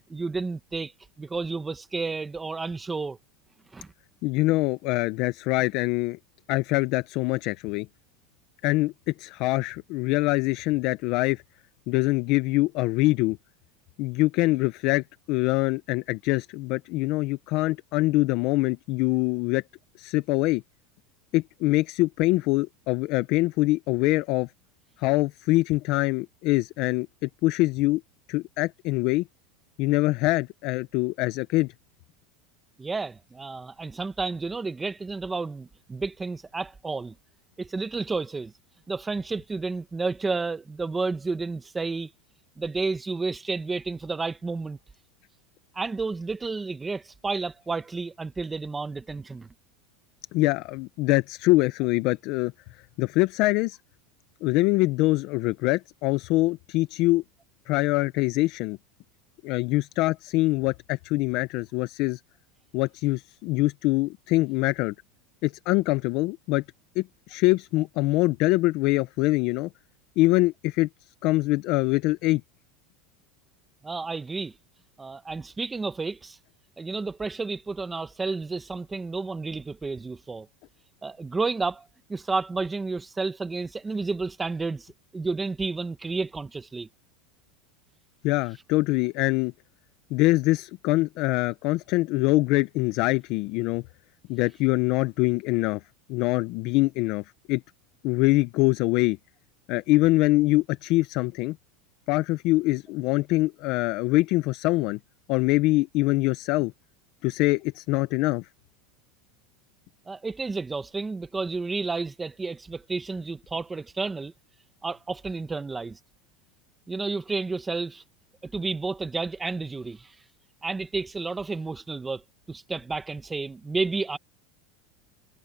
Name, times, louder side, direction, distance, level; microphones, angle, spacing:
voice 1, 0.1-3.2 3.7-3.9 32.8-37.1 37.6-38.5 38.9-42.1 42.6-44.8 45.7-49.5 73.8-74.5 75.0-76.4 76.8-80.5 81.0-86.9 110.1-114.3 114.8-116.0 116.9-118.0 118.4-120.2 120.6-122.2 122.5-124.2, right 3 dB, 10° right, 1.2 m, -31 dB
voice 2, 4.2-6.2 6.5-7.9 8.6-11.4 11.9-13.4 14.0-19.6 20.0-20.6 21.3-24.5 25.0-28.0 28.3-29.3 29.8-31.7 50.3-52.5 53.0-53.8 54.4-57.2 57.7-58.8 59.4-62.2 62.7-64.9 65.4-66.6 67.0-69.7 70.2-70.9 71.2-72.4 88.2-89.5 90.1-93.8 94.3-95.8 96.1-97.6 98.0-99.2 99.7-101.6 102.1-105.0 105.3-106.7 107.2-108.5, left 20 dB, 45° left, 0.5 m, -24 dB
supercardioid pair, 160°, 0 cm